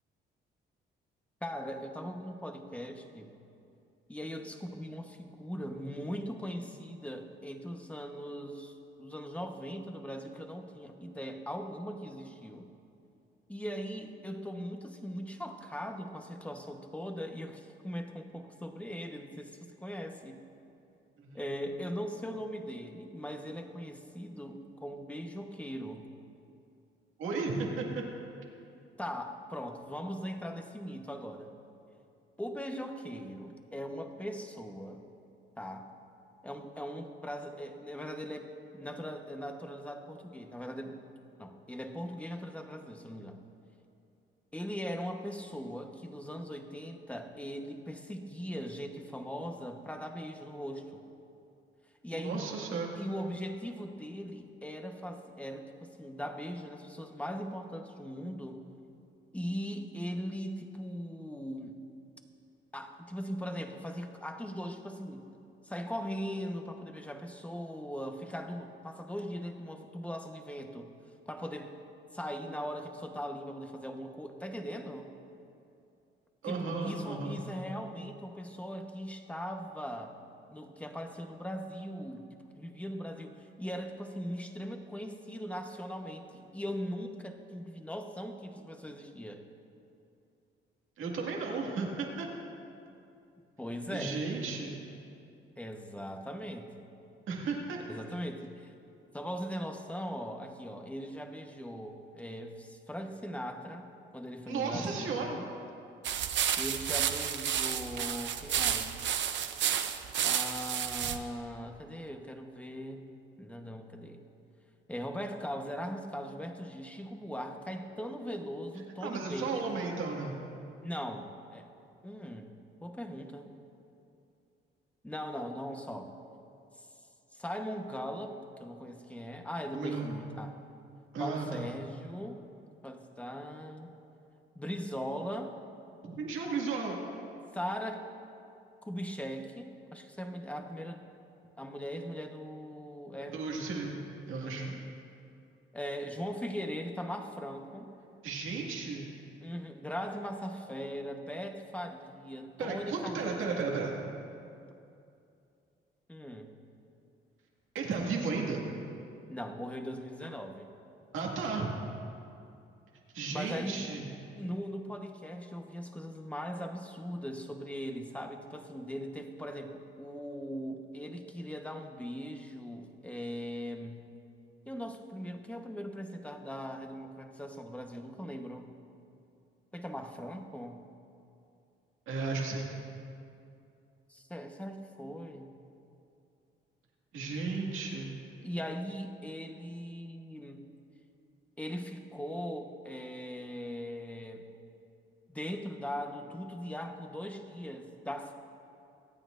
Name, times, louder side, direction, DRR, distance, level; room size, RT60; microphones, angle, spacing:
voice 1, 1.4-3.3 4.1-12.7 13.5-20.4 21.3-26.1 29.0-31.6 32.4-35.0 35.6-35.9 36.4-41.0 41.4-43.4 44.5-51.0 52.0-52.5 53.0-58.7 59.3-61.8 62.7-65.2 65.6-70.9 71.3-71.7 72.1-75.1 76.4-80.1 80.5-89.4 93.6-94.2 95.6-96.8 97.9-98.7 99.1-103.9 104.1-105.5 106.6-109.1 110.2-113.0 113.4-114.2 114.9-119.9 120.8-121.7 122.0-122.5 122.8-123.5 125.0-126.1 127.3-130.6 131.2-132.4 132.8-133.9 134.5-135.6 137.5-138.0 138.8-141.0 141.6-143.6 144.4-144.8 145.7-147.9 149.4-154.1 156.1-156.5 159.3-160.7 163.3-163.9 164.4-174.1 174.7-178.7 179.7-180.8 184.1-185.5 188.4-190.6 191.6-194.4 195.3-198.3, equal, 5° left, 4 dB, 1.1 m, -40 dB
voice 2, 27.2-28.0 52.1-53.0 76.4-77.4 91.0-92.3 93.9-94.8 97.3-97.8 104.5-105.4 119.0-120.4 129.7-130.1 131.1-131.7 136.0-137.0 143.3-144.0 144.3-144.7 148.2-149.1 152.6-153.9 157.7-158.6 161.1-161.7 163.1-164.1 182.1-182.8 187.1-188.2, right 4 dB, 80° right, -1 dB, 2.1 m, -34 dB
sound 1, 106.0-111.2, right 9 dB, 65° right, 0.7 m, -31 dB
24.5 x 8.9 x 2.6 m, 2.6 s
cardioid pair, 90°, 20 cm